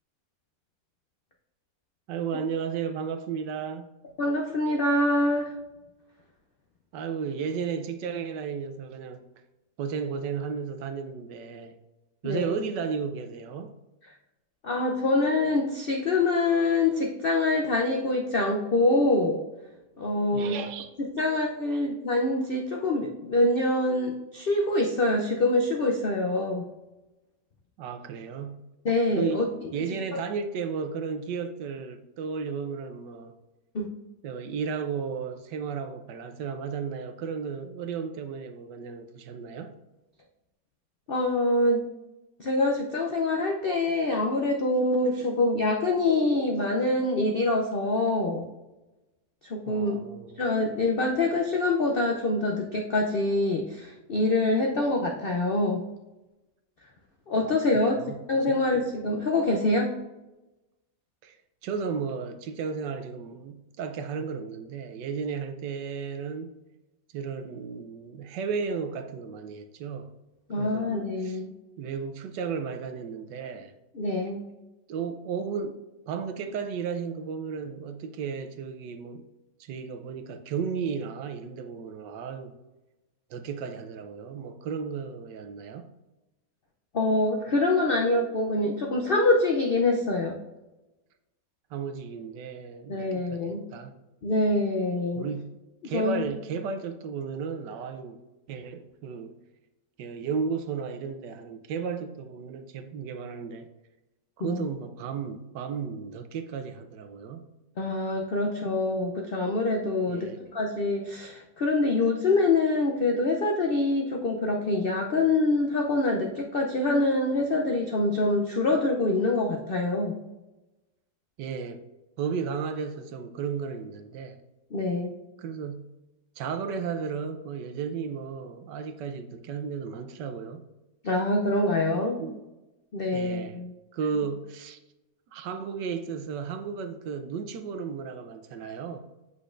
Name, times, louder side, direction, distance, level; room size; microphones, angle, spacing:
voice 1, 2.1-3.9 6.9-9.2 9.8-11.8 12.2-13.7 20.3-20.9 21.2-21.3 21.7-21.8 27.8-28.6 29.2-33.4 34.2-39.7 49.7-50.4 57.4-58.6 61.2-61.4 61.6-66.5 67.1-70.2 70.6-71.4 71.8-73.7 74.9-75.8 76.1-79.2 79.6-82.6 83.3-85.9 91.7-93.9 95.1-95.6 95.8-98.2 98.5-99.3 100.0-103.7 104.4-107.5 110.1-110.4 121.4-121.8 122.2-124.4 125.4-125.9 126.4-130.7 132.2-132.5 133.1-133.6 133.9-134.8 135.3-139.1, right 6 dB, 80° right, 1.3 m, -34 dB
voice 2, 4.2-5.5 12.2-12.5 14.6-19.4 20.0-20.6 21.0-26.6 28.8-29.5 33.7-33.9 41.1-41.8 42.4-48.5 49.4-50.0 50.4-55.8 57.3-58.0 58.3-59.9 70.5-71.5 73.9-74.5 86.9-90.3 92.9-93.6 94.2-95.3 95.8-96.2 104.4-104.7 107.8-120.1 124.7-125.1 131.0-132.2 132.9-133.7, left 2 dB, 70° left, 0.5 m, -25 dB
8.1 x 5.5 x 2.5 m
omnidirectional pair, 1.9 m